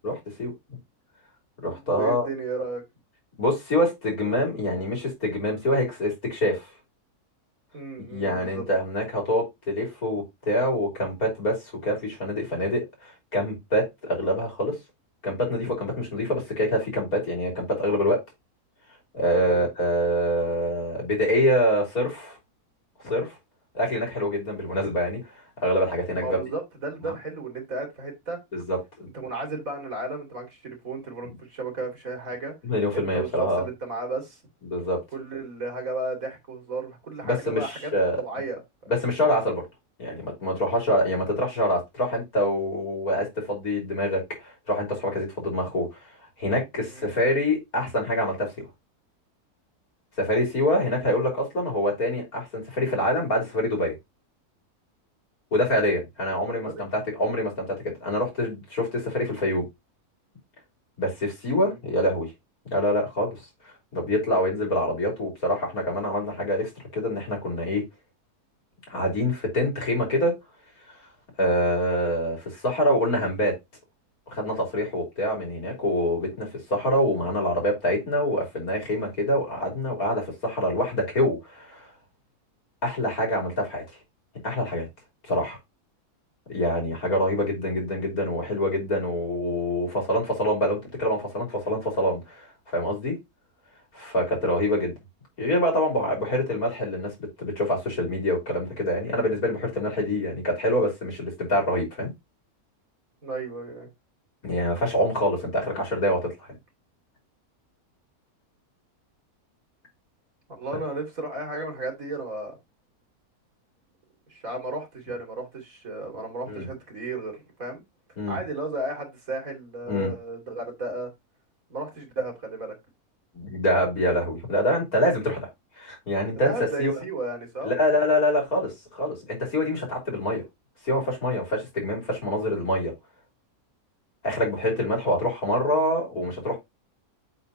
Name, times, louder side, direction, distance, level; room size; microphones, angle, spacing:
voice 1, 0.0-0.8 1.6-2.3 3.4-6.6 8.1-11.6 11.8-14.8 15.2-18.2 19.1-22.4 23.0-23.3 23.7-25.2 25.6-26.4 28.5-29.1 32.6-33.6 34.7-35.0 37.2-38.2 38.9-39.7 40.0-45.9 46.4-48.5 50.2-53.9 55.5-59.7 61.0-62.3 62.7-63.4 63.9-67.8 68.9-70.3 71.4-73.5 74.3-81.9 82.8-83.8 84.4-84.9 85.3-85.6 86.5-92.5 92.7-93.2 93.9-94.9 95.4-97.1 97.4-102.1 104.4-106.5 116.5-116.7 118.2-118.4 119.9-120.1 123.3-125.5 125.8-126.5 126.8-126.9 127.6-130.4 130.8-132.9 134.2-136.6, equal, 70° left, 4.3 m, -25 dB
voice 2, 1.6-2.8 7.7-8.6 19.4-19.7 26.1-28.4 29.1-32.5 32.9-34.4 35.1-37.9 38.2-38.9 46.9-47.2 56.6-56.9 61.5-61.8 103.2-103.9 110.6-112.6 114.3-117.8 118.3-121.1 121.7-122.7 126.4-127.7 134.6-134.9, right 2 dB, 60° right, 3.1 m, -34 dB
8.1 x 4.2 x 4.2 m
omnidirectional pair, 1.6 m